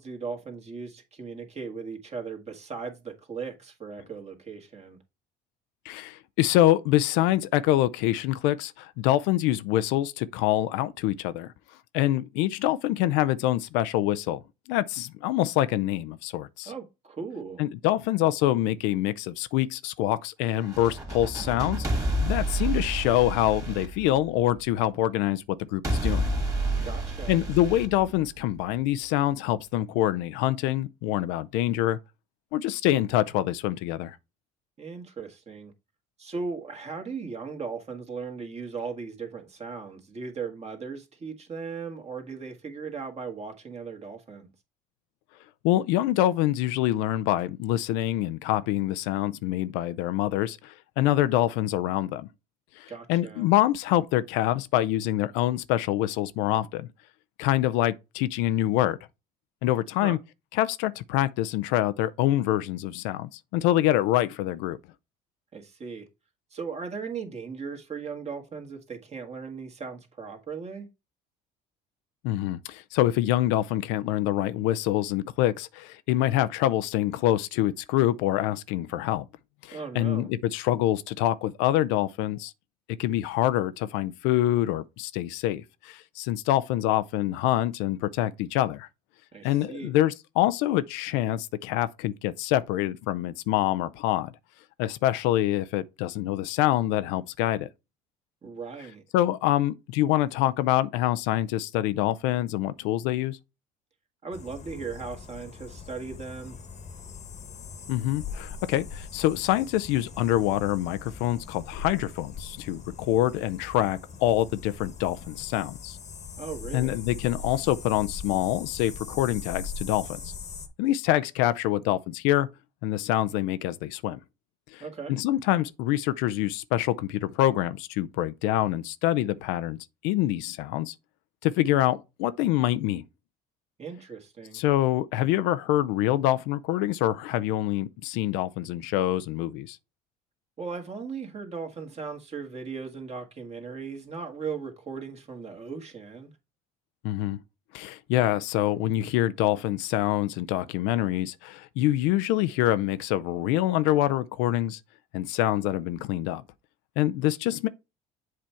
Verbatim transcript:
do dolphins use to communicate with each other besides the clicks for echolocation? So, besides echolocation clicks, dolphins use whistles to call out to each other. And each dolphin can have its own special whistle. That's almost like a name of sorts. Oh, cool. And dolphins also make a mix of squeaks, squawks, and burst pulse sounds that seem to show how they feel or to help organize what the group is doing. Gotcha. And the way dolphins combine these sounds helps them coordinate hunting, warn about danger, or just stay in touch while they swim together. Interesting. So, how do young dolphins learn to use all these different sounds? Do their mothers teach them, or do they figure it out by watching other dolphins? Well, young dolphins usually learn by listening and copying the sounds made by their mothers and other dolphins around them. And Gotcha. moms help their calves by using their own special whistles more often, kind of like teaching a new word. And over Huh. time, calves start to practice and try out their own versions of sounds until they get it right for their group. I see. So, are there any dangers for young dolphins if they can't learn these sounds properly? Mhm. So, if a young dolphin can't learn the right whistles and clicks, it might have trouble staying close to its group or asking for help. Oh And no. if it struggles to talk with other dolphins, it can be harder to find food or stay safe, since dolphins often hunt and protect each other. I And see. there's also a chance the calf could get separated from its mom or pod, especially if it doesn't know the sound that helps guide it. Right. So, um, do you want to talk about how scientists study dolphins and what tools they use? I would love to hear how scientists study them. hmm Okay, so scientists use underwater microphones called hydrophones to record and track all the different dolphin sounds. Oh, And really? they can also put on small, safe recording tags to dolphins. And these tags capture what dolphins hear and the sounds they make as they swim. Okay. And sometimes researchers use special computer programs to break down and study the patterns in these sounds to figure out what they might mean. Interesting. So, have you ever heard real dolphin recordings or have you only seen dolphins in shows and movies? Well, I've only heard dolphin sounds through videos and documentaries, not real recordings from the ocean. hmm Yeah, so when you hear dolphin sounds in documentaries, you usually hear a mix of real underwater recordings and sounds that have been cleaned up. And this just makes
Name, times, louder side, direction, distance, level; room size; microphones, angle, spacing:
voice 1, 0.0-5.0 16.7-17.6 26.8-27.4 34.8-35.7 36.2-44.5 52.9-53.5 60.0-60.2 65.5-66.1 66.5-70.9 79.7-80.3 89.3-89.9 98.4-99.0 104.2-106.6 116.4-117.0 124.8-125.2 133.8-134.6 140.6-146.3, right 5 dB, 35° right, 1.8 m, -37 dB
voice 2, 5.9-11.5 11.9-14.4 14.7-16.7 17.6-26.3 26.8-26.9 27.3-32.0 32.5-34.2 45.6-52.3 52.8-56.9 57.4-59.0 59.6-60.2 60.5-64.8 72.2-79.3 79.6-82.5 83.0-88.9 89.4-94.3 94.8-97.7 99.1-103.4 107.9-116.0 116.7-120.2 120.8-122.5 122.8-124.2 124.7-124.8 125.1-129.8 130.0-130.9 131.4-133.0 134.5-139.8 147.0-147.4 147.7-154.8 155.1-156.4 157.0-157.7, left 14 dB, 75° left, 0.5 m, -25 dB
sound 1, 20.6-24.7 25.8-28.7, right 1 dB, 20° right, 2.1 m, -29 dB
sound 2, 104.3-120.7, left 5 dB, 35° left, 1.2 m, -41 dB
7.6 x 3.4 x 4.4 m
supercardioid pair, 80°, 19 cm